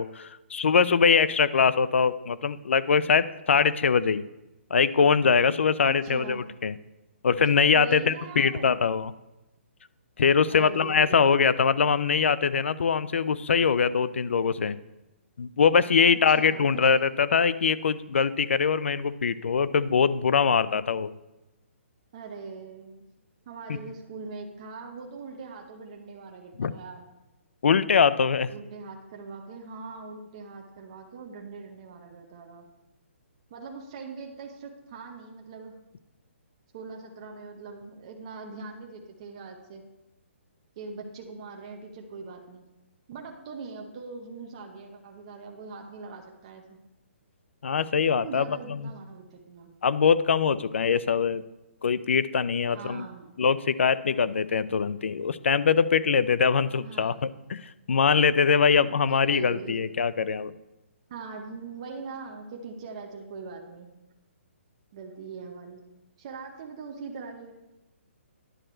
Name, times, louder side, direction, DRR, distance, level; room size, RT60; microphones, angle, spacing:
voice 1, 0.0-4.2 4.7-6.7 7.2-9.1 10.2-14.7 15.4-21.1 23.7-23.8 26.6-26.7 27.6-28.5 47.6-48.8 49.8-51.4 51.8-53.1 53.4-60.5, left 6 dB, 65° left, 16 dB, 0.5 m, -23 dB
voice 2, 5.8-6.4 7.7-8.8 10.5-11.5 16.0-16.9 22.1-23.0 23.5-27.0 28.5-32.7 33.5-35.7 36.7-39.8 40.8-42.6 43.1-46.8 48.2-49.8 52.7-53.3 56.8-57.4 59.0-59.8 61.1-63.9 64.9-65.8 66.2-67.5, right 4 dB, 25° right, 1 dB, 0.8 m, -41 dB
10.0 x 6.5 x 4.4 m, 0.97 s
hypercardioid pair, 175°, 7 cm